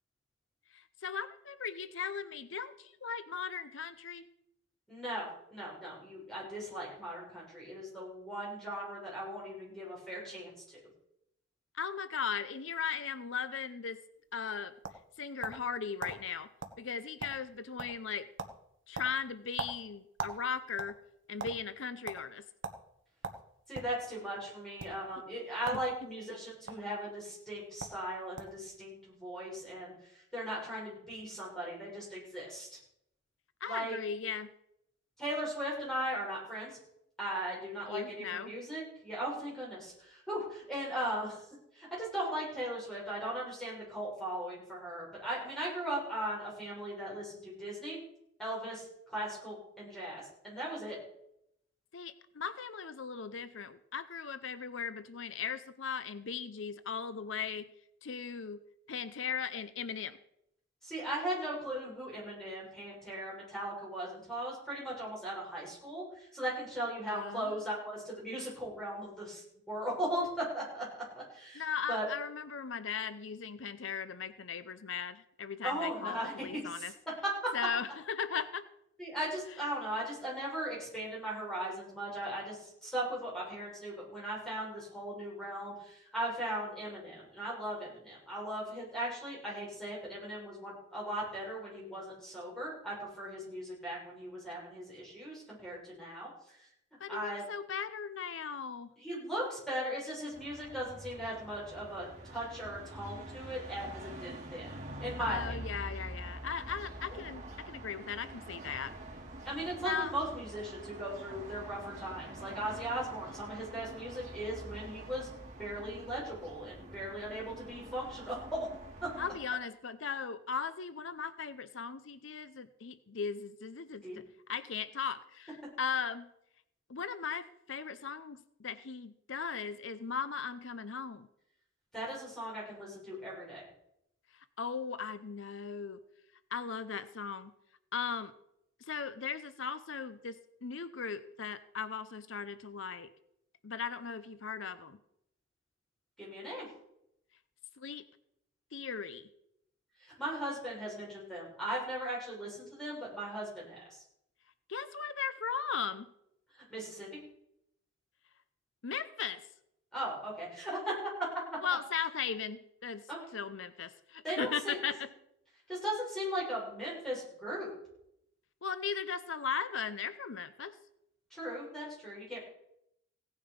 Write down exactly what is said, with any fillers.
So I remember you telling me, don't you like modern country? No, no, no, you I dislike modern country. It is the one genre that I won't even give a fair chance to. Oh my God. And here I am loving this uh singer Hardy right now because he goes between like trying to be a rocker and being a country artist. See, that's too much for me. Um, it, I like musicians who have a distinct style and a distinct voice, and they're not trying to be somebody, they just exist. I Like, agree, yeah. Taylor Swift and I are not friends. I do not like You any of her know. music. Yeah, oh, thank goodness. Whew. And uh, I just don't like Taylor Swift. I don't understand the cult following for her. But I, I mean, I grew up on a family that listened to Disney, Elvis, classical, and jazz, and that was it. See, my family was a little different. I grew up everywhere between Air Supply and Bee Gees all the way to Pantera and Eminem. See, I had no clue who Eminem, Pantera, Metallica was until I was pretty much almost out of high school. So that can tell you how Uh, close I was to the musical realm of this world. no, I, I But remember my dad using Pantera to make the neighbors mad every time they oh, called the police on us. nice. So, See, I just, I don't know. I just, I never expanded my horizons much. I, I just stuck with what my parents knew. But when I found this whole new realm, I found Eminem, and I love Eminem. I love his. Actually, I hate to say it, but Eminem was one a lot better when he wasn't sober. I prefer his music back when he was having his issues compared to now. but he looks I so better now. He looks better. It's just his music doesn't seem to have much of a touch or a tone to it as it did then, in my Oh opinion. yeah, yeah, yeah. I, I, I can, I can agree with that. I can see that. I mean, it's like with Now, most musicians who go through their rougher times. Like Ozzy Osbourne, some of his best music is when he was barely legible and barely unable to be functional. I'll be honest, but though Ozzy, one of my favorite songs he did, is- he did, I can't talk. Um, one of my favorite songs that he does is "Mama, I'm Coming Home." That is a song I can listen to every day. Oh, I know, I love that song. Um, so there's this also this new group that I've also started to like, but I don't know if you've heard of them. Give me a name. Sleep Theory. My husband has mentioned them. I've never actually listened to them, but my husband has. Guess where they're from? Mississippi? Memphis. Oh, okay. Well, South Haven. It's Okay. still Memphis. They don't seem, this doesn't seem like a Memphis group. Well, neither does Saliva, and they're from Memphis. True, that's true. You can't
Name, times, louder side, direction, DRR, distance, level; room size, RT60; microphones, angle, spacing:
voice 1, 0.7-4.3 11.7-14.0 14.3-14.7 15.2-16.5 16.8-18.3 18.9-21.0 21.3-22.5 33.6-34.5 37.9-38.5 51.9-57.7 58.0-58.6 58.9-60.2 67.1-67.5 71.5-76.9 77.5-78.7 97.0-98.9 105.2-108.9 109.8-110.1 119.2-124.1 124.5-126.3 126.9-131.3 134.6-136.0 136.5-137.5 137.9-138.3 138.9-143.1 143.6-145.0 147.8-148.0 148.7-149.3 154.7-156.1 158.8-159.5 161.6-163.0 163.3-165.1 168.6-170.8, left 6 dB, 85° left, 14 dB, 0.7 m, -38 dB
voice 2, 4.9-10.8 23.7-32.7 33.7-34.0 35.2-36.7 37.2-41.4 41.7-48.0 48.4-48.9 49.1-51.0 60.8-72.1 75.6-76.5 76.7-76.9 77.4-77.5 79.0-96.6 97.1-97.4 99.0-104.7 105.0-105.5 107.1-107.2 109.5-115.3 115.6-118.7 124.0-124.2 131.9-133.6 146.2-146.7 150.0-154.0 156.7-157.1 159.9-161.0 163.1-163.2 164.2-164.8 165.7-167.7 171.3-172.4, right 1 dB, 5° left, -6 dB, 7.0 m, -38 dB
sound 1, 14.3-15.7 16.0-16.2 16.6-16.8 17.0-17.5 17.8-18.1 18.4-18.6 18.9-20.4 20.7-21.5 22.0-22.2 22.6-22.8 23.2-23.9 24.7-24.9 25.6-25.9 26.2-26.7 27.5-27.6 27.8-28.0 28.4-28.6, right 4 dB, 80° right, 1.3 m, -40 dB
sound 2, 100.3-119.4, right 1 dB, 40° right, 3.3 m, -46 dB
16.5 x 9.7 x 5.1 m, 0.77 s
head